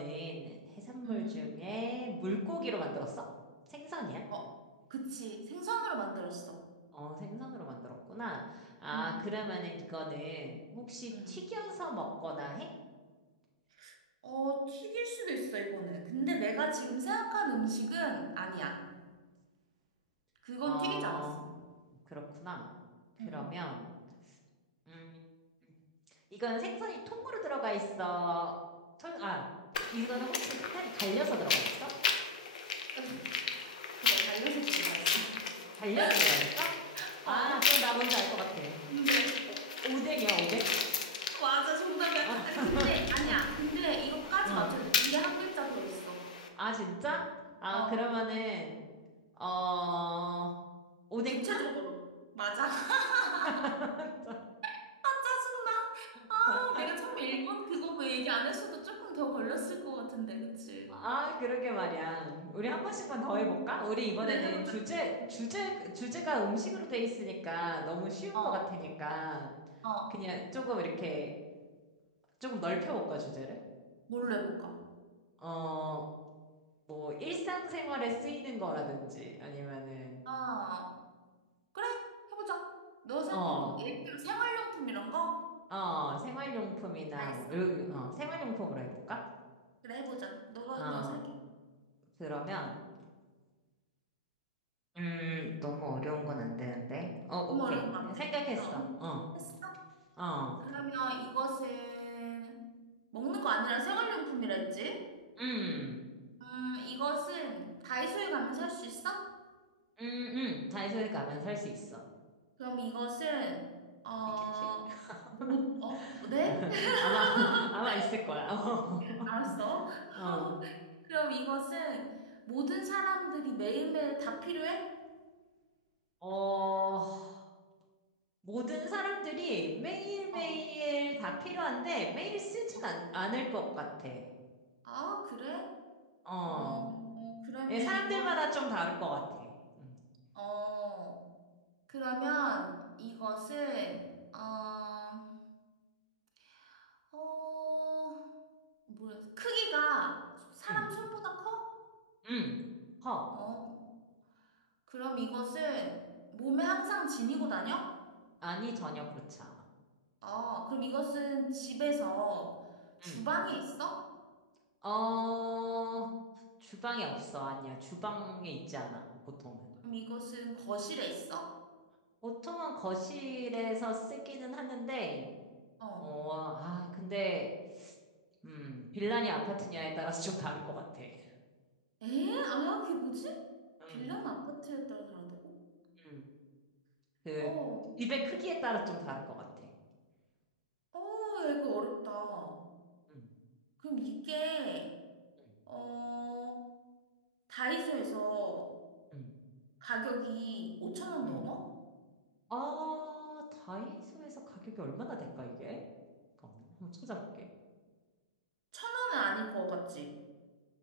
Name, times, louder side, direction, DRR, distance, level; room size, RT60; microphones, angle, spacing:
voice 1, 0.0-3.2 3.7-4.2 6.9-12.7 20.6-21.4 22.1-22.7 23.3-23.9 24.9-25.2 26.3-28.5 29.0-29.4 29.8-31.9 35.8-36.7 37.2-38.8 39.5-39.6 39.8-40.7 42.2-42.9 43.2-43.3 44.5-44.7 46.6-47.2 47.6-48.9 49.4-50.5 51.1-51.6 53.4-53.5 54.0-54.3 56.5-57.2 60.9-69.6 70.1-71.3 72.4-73.6 75.4-76.0 76.9-80.2 83.3-83.8 85.7-89.2 90.7-91.2 92.2-92.8 95.0-99.2 100.2-100.6 105.4-106.1 110.0-112.0 114.9-115.5 115.9-119.5 120.2-120.5 126.2-127.5 128.4-134.2 136.2-137.0 137.7-139.5 139.8-140.0 150.6-150.8 152.2-152.6 153.0-153.2 158.4-159.6 163.0-163.2 164.8-166.1 166.6-169.0 169.4-169.7 172.2-175.3 176.0-177.5 177.8-177.9 178.4-181.1 183.8-184.1 186.0-186.2 187.2-187.5 188.0-189.4 193.1-193.3 199.1-199.3 201.2-201.4 202.5-205.8 206.6-207.4, right 1 dB, 5° right, -3 dB, 0.3 m, -37 dB
voice 2, 1.0-1.4 4.3-4.4 4.9-6.6 8.9-9.2 11.1-11.4 13.8-13.9 14.2-18.8 20.4-21.5 23.2-23.5 32.9-33.2 33.6-33.7 34.0-35.3 36.0-36.2 37.0-37.6 38.9-39.4 41.3-46.2 47.7-48.0 51.3-52.0 52.3-53.7 54.6-60.9 63.3-63.5 64.2-64.8 68.3-68.6 69.8-70.1 74.1-74.8 80.3-80.9 81.7-82.0 82.3-82.7 83.0-85.4 87.2-87.6 89.8-91.2 97.5-98.2 98.6-98.9 99.3-99.8 100.6-102.6 103.1-105.0 106.4-109.3 112.6-113.6 114.0-114.9 115.3-118.1 119.0-120.7 121.1-122.1 122.5-124.9 130.3-130.5 134.8-135.7 136.5-138.2 140.4-141.2 141.9-144.0 144.3-145.3 146.5-146.9 147.1-148.2 148.9-150.2 150.6-151.7 153.3-153.8 154.9-156.0 156.3-157.9 160.2-162.5 163.0-164.0 169.8-171.5 175.8-176.1 182.0-183.4 183.9-185.5 187.4-187.8 190.9-192.6 193.8-194.9 195.7-196.6 197.5-198.7 199.8-201.7 208.7-210.1, right 4 dB, 55° right, 4 dB, 0.6 m, -36 dB
sound 1, 29.7-46.5, left 5 dB, 90° left, 0.5 m, -35 dB
sound 2, 42.7-45.1, equal, 40° left, 1.2 m, -41 dB
6.0 x 2.9 x 2.6 m, 1.3 s
hypercardioid pair, 170°, 4 cm